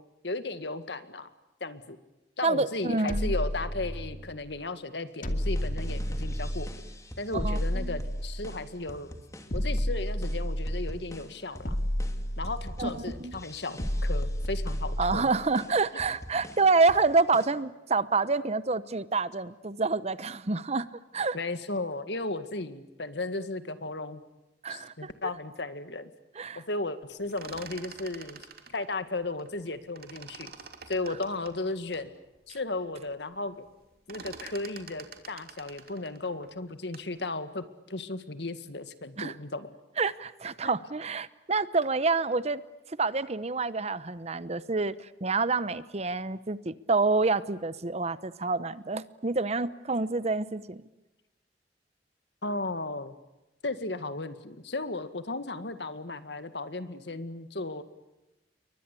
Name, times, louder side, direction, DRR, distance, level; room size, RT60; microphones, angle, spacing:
voice 1, 0.2-1.3 1.6-2.0 2.4-6.7 7.2-9.1 9.5-11.8 12.4-15.3 21.3-24.2 24.7-26.1 26.6-28.4 28.7-30.5 30.9-32.1 32.5-33.7 34.1-39.7 40.6-40.7 52.4-53.2 53.6-57.8, left 2 dB, 75° left, 11 dB, 2.0 m, -35 dB
voice 2, 2.4-3.3 7.3-8.0 12.8-13.4 15.0-20.9 21.1-21.4 24.6-25.1 26.4-26.6 39.2-39.3 40.0-42.6 43.0-50.9, right 3 dB, 35° right, 16 dB, 0.9 m, -28 dB
sound 1, 3.1-4.4 5.2-6.9 7.4-8.8 9.5-11.1 11.6-13.0 13.8-15.4, equal, 50° left, 2.5 m, -31 dB
sound 2, 5.4-17.5, equal, 20° left, 2.6 m, -47 dB
sound 3, 27.1-29.7 30.0-32.1 32.6-32.7 33.0-33.4 33.6-37.2, right 5 dB, 55° right, 3.0 m, -47 dB
29.0 x 23.5 x 8.4 m, 0.97 s
head